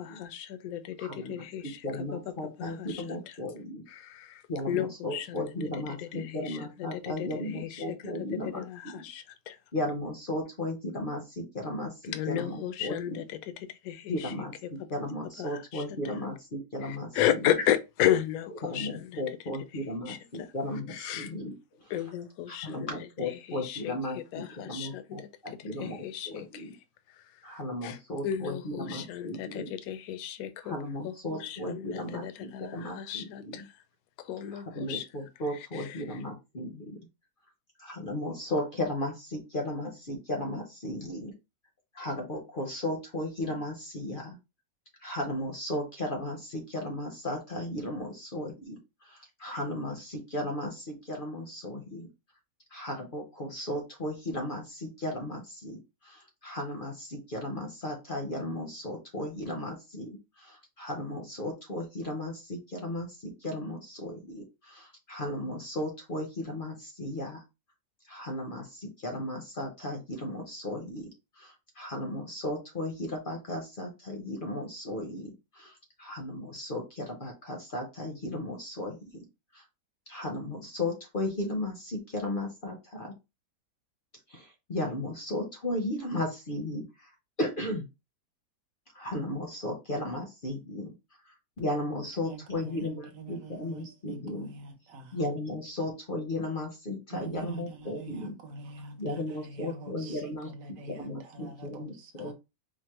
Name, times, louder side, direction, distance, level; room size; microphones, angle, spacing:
voice 1, 0.0-3.4 3.9-5.5 5.7-8.1 8.4-9.6 12.0-14.3 14.6-14.7 15.4-16.2 16.8-19.2 20.1-20.5 20.9-21.3 21.9-26.7 27.1-28.0 28.2-30.8 31.0-33.8 34.2-35.1 35.7-36.2, left 11 dB, 70° left, 0.9 m, -34 dB
voice 2, 1.0-3.8 4.5-8.6 9.7-13.2 14.1-17.2 18.7-21.9 22.5-26.7 27.4-29.7 30.6-33.6 34.5-37.0 37.8-41.3 41.9-44.4 45.0-52.1 52.7-67.4 68.1-71.1 71.3-79.3 79.5-79.6 80.1-83.1 84.3-87.1 87.4-87.9 88.9-90.9 91.2-94.5 95.1-98.4 99.0-100.5 100.9-102.3, left 1 dB, 50° left, 0.6 m, -35 dB
voice 3, 92.2-95.3 97.1-102.3, right 3 dB, 60° right, 1.0 m, -46 dB
5.0 x 2.1 x 2.9 m
omnidirectional pair, 1.8 m